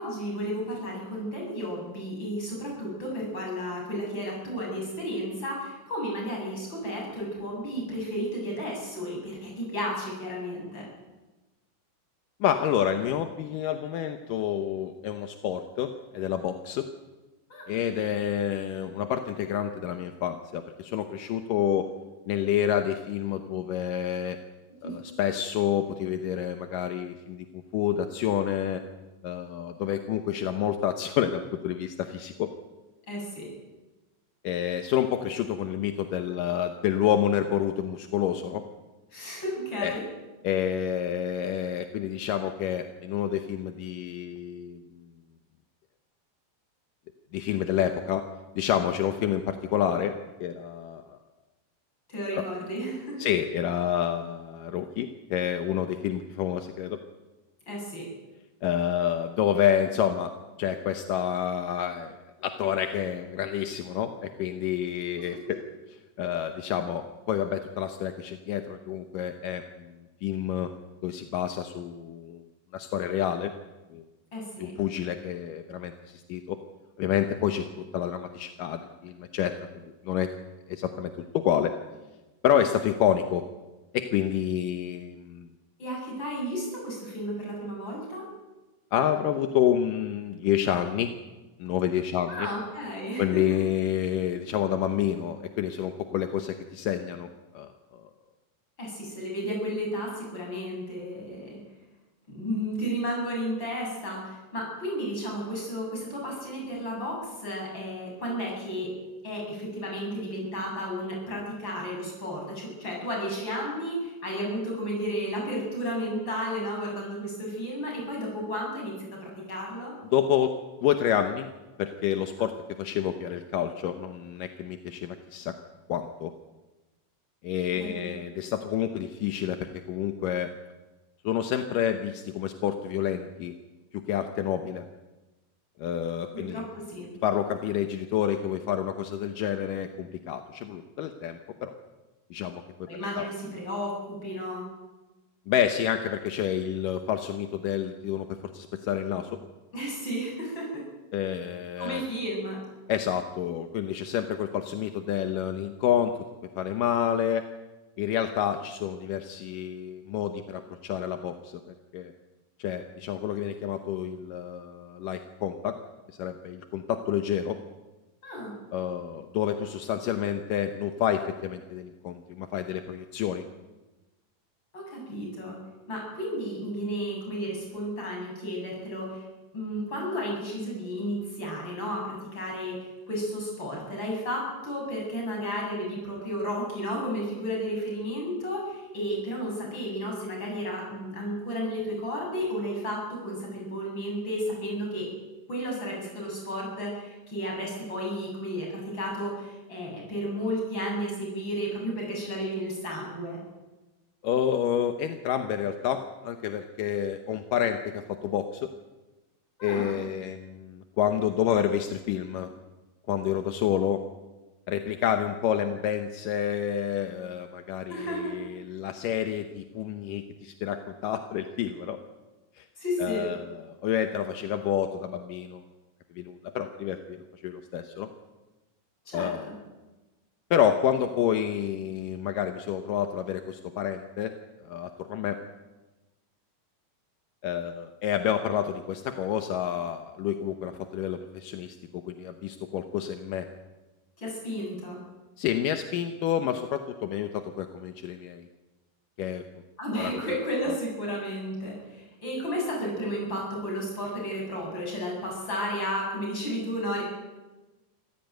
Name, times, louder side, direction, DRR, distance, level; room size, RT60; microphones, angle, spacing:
voice 1, 0.0-10.8 17.5-17.6 24.8-25.0 33.1-33.5 39.1-40.0 52.1-53.2 57.7-58.1 74.3-74.7 85.8-88.2 92.3-93.6 98.8-101.6 102.3-108.9 109.2-119.1 119.5-119.9 127.8-128.0 136.3-137.1 142.9-144.6 149.7-150.8 151.8-152.6 168.2-168.5 174.7-175.6 175.9-179.2 179.5-195.1 195.5-203.4 209.6-210.0 217.9-218.4 222.8-223.3 229.0-229.6 244.2-245.0 249.8-257.0, equal, 25° left, -1 dB, 8.6 m, -33 dB
voice 2, 12.4-16.9 17.7-21.9 22.3-24.4 24.8-28.8 29.2-32.5 34.4-38.6 39.8-40.0 40.4-44.8 47.3-48.2 48.6-51.2 52.3-52.4 53.2-57.0 58.6-60.3 60.6-62.1 62.4-65.6 66.2-70.7 71.0-72.5 72.7-73.5 73.9-74.0 74.6-76.6 77.0-80.3 80.7-81.7 82.4-83.4 83.9-85.5 88.9-91.1 91.6-92.5 93.2-97.3 97.5-98.0 120.1-121.5 121.8-125.6 125.9-126.3 127.4-130.5 131.2-133.5 133.9-134.8 135.8-136.7 137.2-141.7 142.3-142.9 143.2-143.3 145.5-149.3 151.1-152.0 152.9-156.2 156.6-157.4 158.0-161.6 161.9-162.1 162.6-165.8 166.2-167.6 168.7-173.4 204.2-208.7 209.6-212.5 213.1-214.0 214.7-222.0 222.6-222.7 223.0-225.6 226.1-228.1 229.1-229.5 230.5-234.3 234.6-235.4 237.4-243.5 245.4-248.5 249.2-249.4 249.9-250.1 250.7-250.8, left 10 dB, 70° left, 7 dB, 2.2 m, -28 dB
26.0 x 15.5 x 9.1 m, 1.1 s
omnidirectional pair, 4.8 m